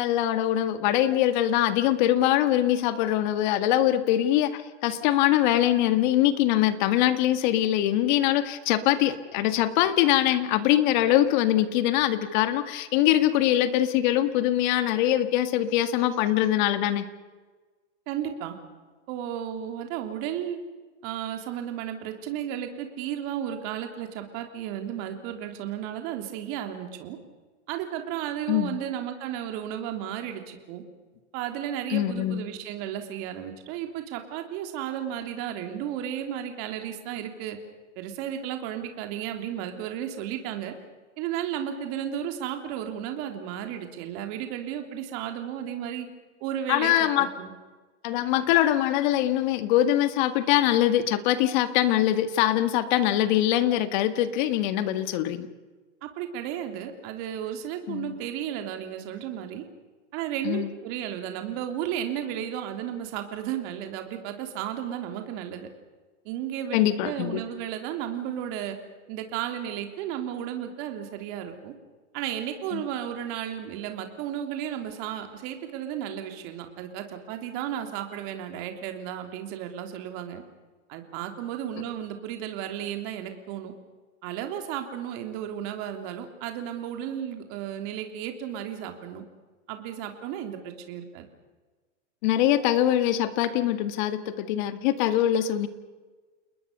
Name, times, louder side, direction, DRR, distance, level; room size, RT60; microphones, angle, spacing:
voice 1, 0.0-17.1 28.5-28.8 31.9-32.4 46.7-47.3 48.0-55.5 57.9-58.1 60.4-60.7 66.7-67.4 72.7-72.8 92.2-95.7, left 12 dB, 40° left, 11 dB, 1.9 m, -23 dB
voice 2, 18.1-18.5 19.1-20.6 21.0-27.2 27.7-30.8 31.3-37.6 37.9-40.7 41.2-46.1 46.4-47.5 56.0-59.6 60.1-65.7 66.2-66.8 67.0-68.8 69.1-71.7 72.1-80.4 80.9-83.7 84.2-89.2 89.7-91.3, right 10 dB, 35° right, 5 dB, 3.4 m, -34 dB
29.0 x 20.5 x 6.8 m, 1.3 s
supercardioid pair, 165°, 37 cm